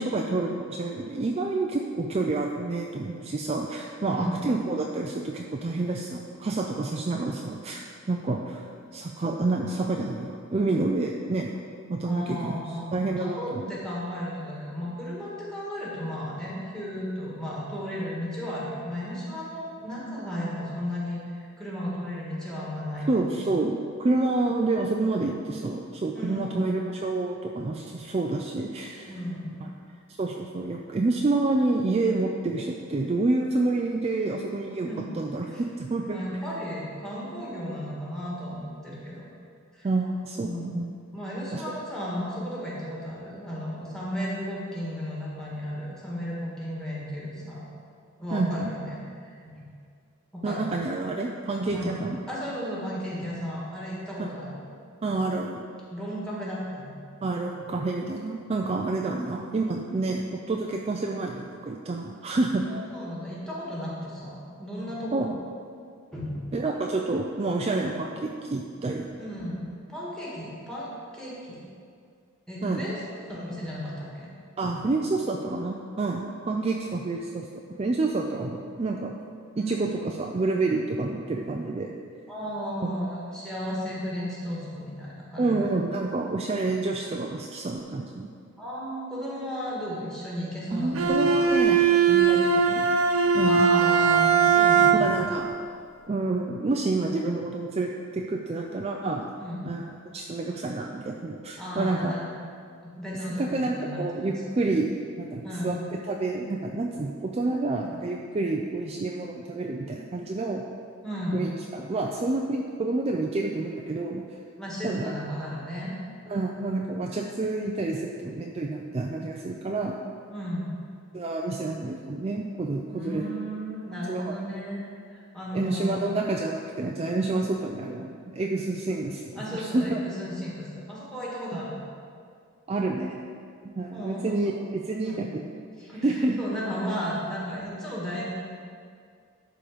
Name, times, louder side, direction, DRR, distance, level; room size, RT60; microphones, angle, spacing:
voice 1, 0.0-11.6 11.9-12.6 12.9-13.7 23.1-29.1 29.6-29.7 30.2-34.9 35.1-35.5 35.8-36.2 39.8-40.8 41.5-41.6 48.3-48.7 50.4-52.2 54.2-54.3 55.0-55.6 57.2-62.6 65.1-65.4 66.5-69.1 72.6-72.9 74.6-77.5 77.8-79.2 79.6-81.9 82.8-82.9 85.4-88.3 90.7-92.9 93.3-93.7 94.9-95.5 96.1-99.3 99.6-102.1 103.4-105.8 106.1-110.6 111.3-114.3 114.8-115.1 116.3-120.0 121.1-123.3 124.1-124.3 125.5-130.0 132.7-133.2 133.8-135.4 136.0-136.4, right 2 dB, 30° right, 1 dB, 0.4 m, -28 dB
voice 2, 4.0-4.5 12.0-12.9 13.2-23.4 26.1-26.7 29.1-29.6 34.9-35.1 35.5-35.6 36.0-39.2 39.7-39.9 40.4-40.6 41.1-47.7 48.2-49.7 50.3-50.7 51.7-52.0 52.3-54.6 55.9-56.9 62.7-65.2 66.1-66.3 68.8-71.6 72.5-73.0 73.3-74.3 74.6-74.7 79.5-79.8 82.3-85.7 88.6-91.3 93.4-95.1 99.4-99.7 101.6-102.2 102.9-104.3 105.4-105.7 111.0-111.4 114.6-115.9 120.3-120.7 122.9-126.0 129.3-131.8 133.9-134.4 135.0-135.2 135.8-138.2, equal, 5° left, -6 dB, 1.7 m, -34 dB
Bowed string instrument, 90.9-95.3, right 6 dB, 75° right, 0.6 m, -20 dB
11.5 x 3.8 x 5.0 m, 2.2 s
head